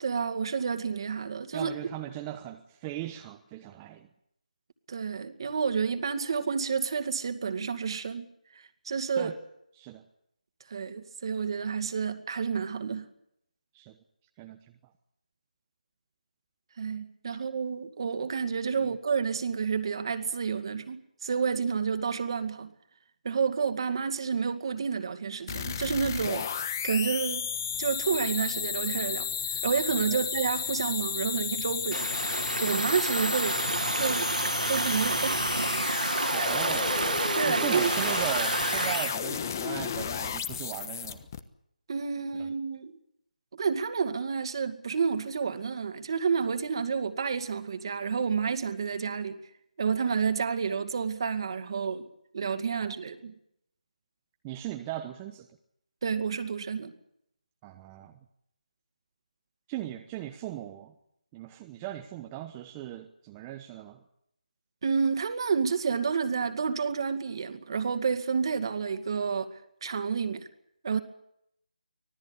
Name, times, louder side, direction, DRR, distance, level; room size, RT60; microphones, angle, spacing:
voice 1, 0.0-1.7 4.9-8.3 8.9-9.3 10.7-13.0 16.8-22.7 23.2-26.5 26.8-27.5 27.8-29.3 29.6-32.1 32.6-33.6 33.9-34.3 34.7-35.4 36.4-36.5 37.4-37.9 41.9-42.9 43.5-49.4 49.8-52.1 52.3-53.3 56.0-56.9 64.8-69.5 69.8-70.5 70.8-71.0, right 6 dB, 35° right, 9 dB, 2.3 m, -29 dB
voice 2, 1.5-4.1 9.2-9.3 9.8-10.0 13.7-14.0 14.4-14.6 18.8-18.9 30.1-30.2 36.3-36.9 37.5-41.2 52.8-52.9 54.4-55.5 57.6-58.2 59.7-60.9 61.3-64.0, right 13 dB, 10° right, 4 dB, 0.9 m, -38 dB
sound 1, 25.5-41.4, left 8 dB, 25° left, 1.3 m, -33 dB
Stream / Ocean, 31.9-39.2, right 3 dB, 85° right, 1.8 m, -29 dB
25.0 x 18.5 x 8.3 m, 0.76 s
figure-of-eight pair, 170°, 4 cm